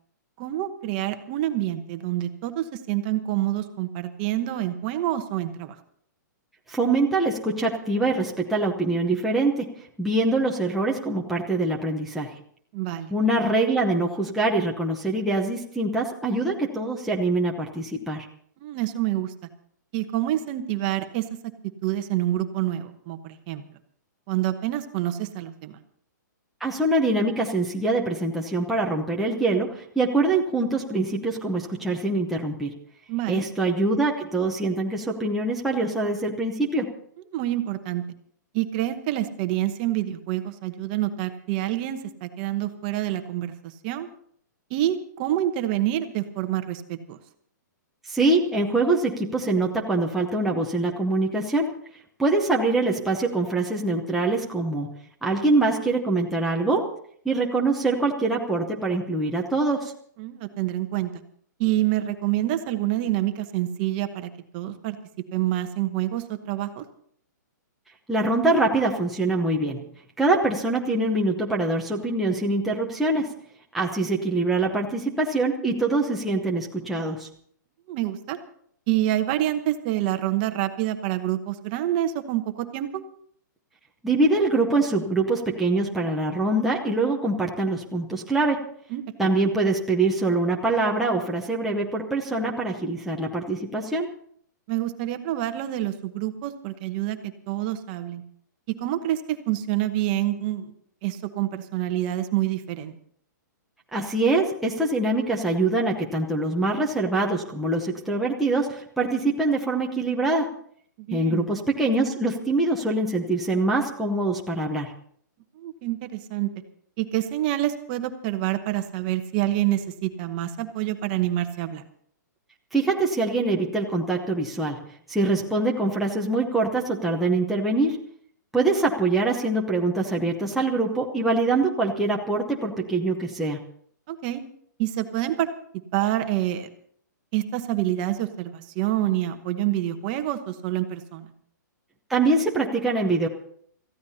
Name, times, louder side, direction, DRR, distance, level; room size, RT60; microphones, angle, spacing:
voice 1, 0.4-5.7 12.7-13.1 18.6-19.3 19.9-21.3 21.8-23.6 24.3-25.8 33.1-33.4 37.3-38.0 38.5-44.1 44.7-47.2 60.2-61.1 61.6-65.0 65.3-66.8 77.9-78.4 78.9-83.0 88.9-89.0 94.7-98.2 98.7-100.7 101.0-102.9 111.0-111.5 115.6-116.5 117.0-121.8 134.1-134.4 134.8-135.5 135.9-136.7 137.3-141.3, right 13 dB, 30° right, 8 dB, 1.0 m, -27 dB
voice 2, 6.7-9.7 10.0-12.3 13.1-18.3 26.6-32.7 33.3-36.9 48.1-51.7 52.2-54.9 55.2-56.9 57.2-59.9 68.1-69.8 70.2-73.3 73.7-77.3 84.0-88.6 89.2-94.1 103.9-110.5 111.1-114.9 122.7-124.8 125.1-128.0 128.5-133.6 142.1-143.3, right 2 dB, ahead, -3 dB, 0.8 m, -24 dB
27.0 x 15.0 x 2.8 m, 0.62 s
hypercardioid pair, 165°, 10 cm